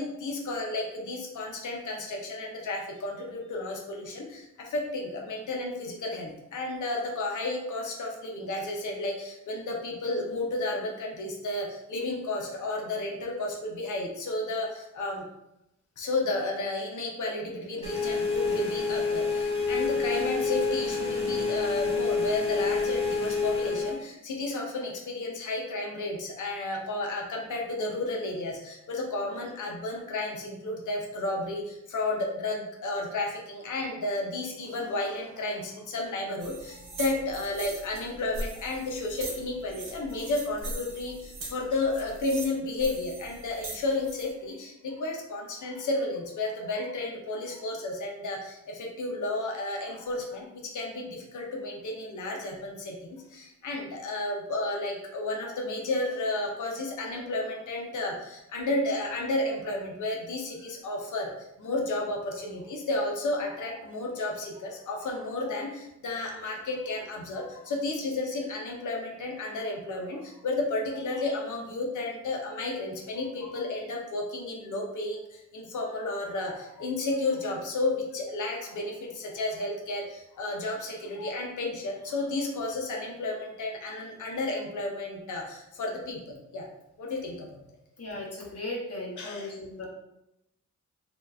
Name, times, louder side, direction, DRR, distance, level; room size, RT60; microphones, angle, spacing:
voice 1, 0.0-15.2 16.0-86.7 87.0-87.6 89.2-89.5, left 2 dB, 70° left, 0 dB, 0.7 m, -32 dB
sound 1, 17.8-24.0, left 4 dB, 20° left, 0.7 m, -28 dB
sound 2, 36.4-44.2, right 2 dB, 85° right, 0.9 m, -41 dB
voice 2, 88.0-89.9, left 2 dB, 50° left, -5 dB, 1.1 m, -37 dB
2.9 x 2.4 x 3.2 m, 0.86 s
wide cardioid pair, 115°, 32 cm